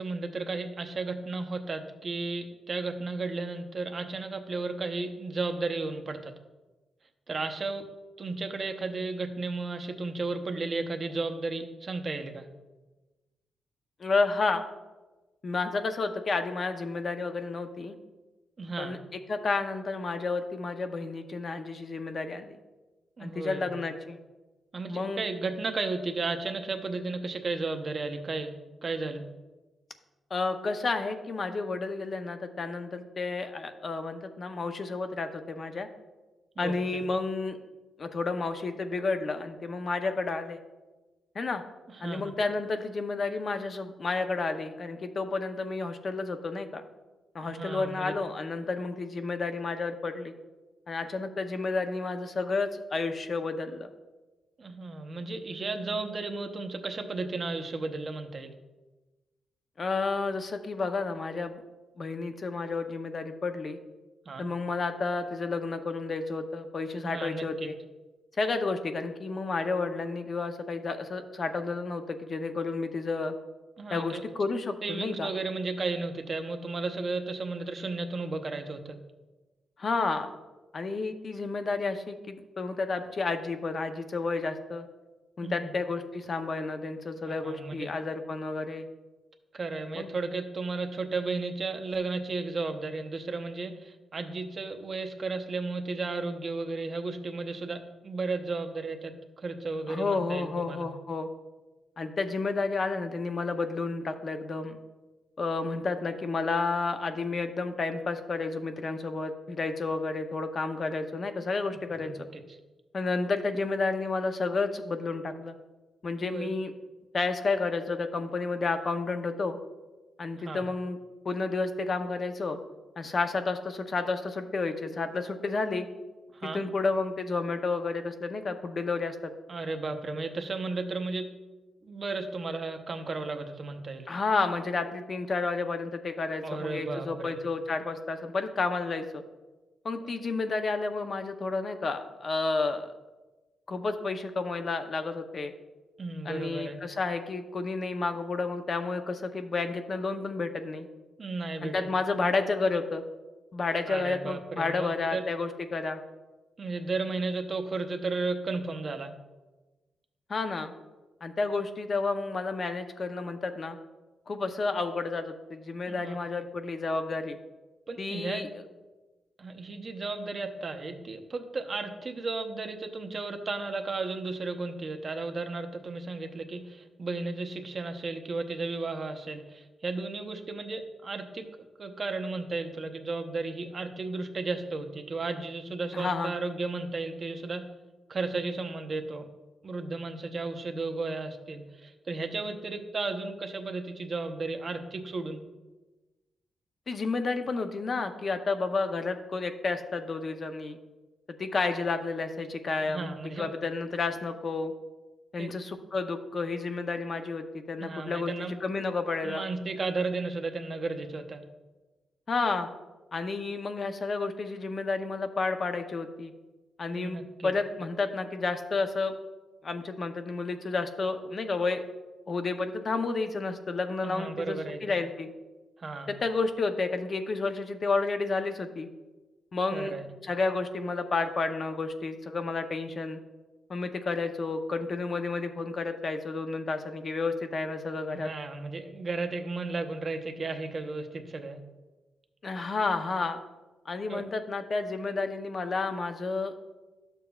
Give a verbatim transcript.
म्हटलं तर काही अशा घटना होतात, की त्या घटना घडल्यानंतर अचानक आपल्यावर काही जबाबदाऱ्या येऊन पडतात. तर अशा तुमच्याकडे एखाद्या घटनेमुळं अशी तुमच्यावर पडलेली एखादी जबाबदारी सांगता येईल का? अ, हां. माझं कसं होतं, की आधी माझ्या जिम्मेदारी वगैरे नव्हती. पण हां. एका काळानंतर माझ्यावरती माझ्या बहिणीची आणि आजीची जिम्मेदारी आली आणि तिच्या होय, होय. लग्नाची. हां, म्हणजे मग काय घटना काय होती, की अचानक ह्या पद्धतीनं कशी काय जबाबदारी आली? काय काय झालं? अ, कसं आहे, की माझे वडील गेले ना, तर त्यानंतर ते अ, अ, म्हणतात ना, मावशीसोबत राहत होते माझ्या आणि ओके. मग थोडं मावशी इथं बिघडलं आणि ते मग माझ्याकडे आले, है ना. आणि हां, मग हां. त्यानंतर ती जिम्मेदारी माझ्यासो माझ्याकडे आली. कारण की तोपर्यंत मी हॉस्टेललाच होतो, नाही का. हां, हॉस्टेलवरनं म्हणजे आलो आणि नंतर मग ती जिम्मेदारी माझ्यावर पडली आणि अचानक त्या जिम्मेदारीने माझं सगळंच आयुष्य बदललं. हां, म्हणजे ह्या जबाबदारीमुळं तुमचं कशा पद्धतीनं आयुष्य बदललं म्हणता येईल? अ, जसं की बघा ना, माझ्या बहिणीचं माझ्यावर जिम्मेदारी पडली, तर हां. मग मला आता तिचं लग्न करून द्यायचं होतं, पैसे हां, साठवायचे होते. नक्कीच. सगळ्याच गोष्टी कारण की मग माझ्या वडिलांनी किंवा असं काही जा असं साठवलेलं नव्हतं, की जेणेकरून मी तिचं त्या हां, गोष्टी करू शकतो, नाही सेव्हिंग्ज का? वगैरे म्हणजे काही नव्हते. त्यामुळे तुम्हाला सगळं तसं म्हणलं तर शून्यातून उभं करायचं होतं. हां. आणि ती जिम्मेदारी अशी की मग त्यात आमची आजी पण, आजीचं वय जास्त. मग त्यात हं. त्या गोष्टी सांभाळणं, त्यांचं सगळ्या हां, गोष्टी, म्हणजे आजारपण वगैरे. खरं आहे. म्हणजे मग थोडक्यात तुम्हाला छोट्या बहिणीच्या लग्नाची एक जबाबदारी आणि दुसरं म्हणजे आजीचं वयस्कर असल्यामुळे तिचं आरोग्य वगैरे ह्या गोष्टीमध्ये सुद्धा बऱ्याच जबाबदाऱ्या येतात. खर्च वगैरे हो, म्हणता हो, येईल हो, तुम्हाला. हो, हो. आणि त्या जिम्मेदारी आल्या ना, त्यांनी मला बदलून टाकलं एकदम. अ, म्हणतात ना, की मला आधी मी एकदम टाईमपास करायचो मित्रांसोबत, फिरायचो वगैरे, थोडं काम करायचो, नाही का, सगळ्या गोष्टी हो, करायचो. नक्कीच. पण नंतर त्या जिम्मेदारीने मला सगळंच बदलून टाकलं. म्हणजे होय. मी त्यावेळेस काय करायचो, त्या कंपनीमध्ये अकाउंटंट होतो आणि तिथं हां. मग पूर्ण दिवस ते काम करायचो आणि सहा सात वाजता सुट सात वाजता सुट्टी व्हायची. सात सुट्टी झाली, हां. तिथून पुढं मग ते Zomato वगैरे तसले नाही का फूड डिलिव्हरी असतात. अरे बापरे! म्हणजे तसं म्हणलं तर म्हणजे बरंच तुम्हाला काम करावं लागत होतं म्हणता येईल. हां, म्हणजे रात्री तीन चार वाजेपर्यंत ते करायचो. मग अरे यायचो, बापरे! झोपायचो चार पाच तास आणि परत कामाला जायचो. मग ती जिम्मेदारी आल्यामुळे माझं थोडं नाही का अ, खूपच पैसे कमवायला लागत होते हं, बरोबर आणि आहे. कसं आहे, की कोणी नाही मागं-पुढं मग त्यामुळे कसं, की बँकेतनं लोन पण भेटत नाही नाही आणि त्यात भेटत. माझं भाड्याचं घर होतं. भाड्याच्या अरे घरात मग बापरे! भाडं मग भरा, तर त्या गोष्टी करा. म्हणजे दर महिन्याचा तो खर्च तर कन्फर्म झाला. हां ना. आणि त्या गोष्टी तेव्हा मग मला मॅनेज करणं म्हणतात ना, खूप असं अवघड जात होतं. ती जिम्मेदारी हां, माझ्यावर पडली जबाबदारी. पण ह्या ती हां, ही जी जबाबदारी आत्ता आहे, ती फक्त आर्थिक जबाबदारीचा तुमच्यावर ताण आला का अजून दुसरं कोणती आहे? त्याला उदाहरणार्थ तुम्ही सांगितलं, की बहिणीचं शिक्षण असेल किंवा तिचा विवाह असेल. ह्या दोन्ही गोष्टी म्हणजे आर्थिक क कारण म्हणता येईल तुला, की जबाबदारी ही आर्थिकदृष्ट्या जास्त होती किंवा आजीचं सुद्धा हां, स्वास्थ्य हां. आरोग्य म्हणता येईल, ते सुद्धा खर्चाशी संबंध येतो. वृद्ध माणसाची औषधं, गोळ्या असतील. तर ह्याच्या व्यतिरिक्त अजून कशा पद्धतीची जबाबदारी आर्थिक सोडून? ती जिम्मेदारी पण होती ना, की आता बाबा घरात कोण एकटे असतात दोघी जणी. तर ती काळजी लागलेली असायची कायम, हां, की म्हणजे बाबा त्यांना त्रास नको. त्यांचं एक सुख-दुःख ही जिम्मेदारी माझी होती. त्यांना हां, कुठल्या म्हणजे त्यांना गोष्टीची कमी नको पडायला. मानसिक आधार देणं सुद्धा त्यांना गरजेचं होतं. हां. आणि मग ह्या सगळ्या गोष्टीची जिम्मेदारी मला पार पाडायची होती. आणि नक्कीच. परत म्हणतात ना, की जास्त असं आमच्यात म्हणतात ना, मुलीचं जास्त नाही का वय होऊ देईपर्यंत थांबू द्यायचं नसतं. लग्न लावून हां, तिचं बरोबर आहे सुखी की. राहील ती. तर हां, त्या गोष्टी होत्या कारण की एकवीस वर्षाची ती ऑलरेडी झालीच होती. मग खरं आहे. सगळ्या गोष्टी मला पार पाडणं, गोष्टी सगळं मला टेन्शन. मग मी ते करायचो. कंटिन्यू मध्ये-मध्ये फोन करत राहायचो दोन दोन तासांनी, की व्यवस्थित आहे ना सगळं घरात? हां, म्हणजे घरात एक मन लागून राहायचं, की आहे का व्यवस्थित सगळं? हां, हां. आणि अ, म्हणतात ना, त्या जिम्मेदारीने मला माझं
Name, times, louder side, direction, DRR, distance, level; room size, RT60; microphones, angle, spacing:
voice 1, 0.0-6.3 7.3-7.9 8.2-12.4 18.6-18.9 23.2-23.7 24.7-28.5 28.8-29.2 36.6-36.7 42.0-42.2 47.4-48.1 54.6-58.5 64.3-64.5 67.0-67.7 73.8-74.2 74.8-79.0 85.4-85.7 87.3-87.8 89.5-100.8 116.2-116.5 120.5-120.6 126.3-126.6 129.5-131.3 131.8-134.1 136.4-137.4 146.0-146.8 151.2-151.7 153.9-155.2 156.6-159.1 165.9-166.2 167.9-168.4 169.4-181.4 181.8-187.6 188.1-189.3 189.6-195.4 202.9-203.5 205.4-205.5 207.8-208.5 209.2-211.4 216.9-217.5 224.0-225.0 225.8-226.1 229.7-230.1 238.2-241.6 244.1-244.2, right 3 dB, 35° right, 5 dB, 0.7 m, -34 dB
voice 2, 14.0-14.6 15.4-17.9 18.8-19.0 19.3-22.6 23.2-24.2 24.9-25.2 30.3-35.9 36.6-37.6 38.0-40.6 41.3-41.6 42.0-46.8 47.3-50.3 50.9-53.9 59.8-61.6 62.0-63.8 64.4-67.8 68.4-73.3 73.9-75.3 79.8-80.3 80.7-84.9 85.4-88.9 89.9-90.1 99.9-101.3 102.0-104.8 105.4-112.3 112.9-115.5 116.0-116.7 117.1-119.6 120.2-121.0 121.2-122.6 123.0-125.9 126.4-129.3 134.1-139.2 139.8-142.9 143.7-145.5 146.2-150.9 151.6-153.0 153.5-156.0 160.3-160.7 161.2-163.8 164.3-167.4 168.0-168.5 185.9-186.3 196.9-200.8 201.4-203.1 203.4-204.7 205.3-209.4 212.3-212.7 213.1-216.3 216.8-219.1 219.6-221.8 222.3-225.3 226.1-228.9 229.5-229.9 230.2-233.2 233.7-238.3 242.4-243.4 243.9-246.5, left 3 dB, 35° left, 7 dB, 0.6 m, -31 dB
12.0 x 6.8 x 2.3 m, 1.2 s
wide cardioid pair, 155°, 0 cm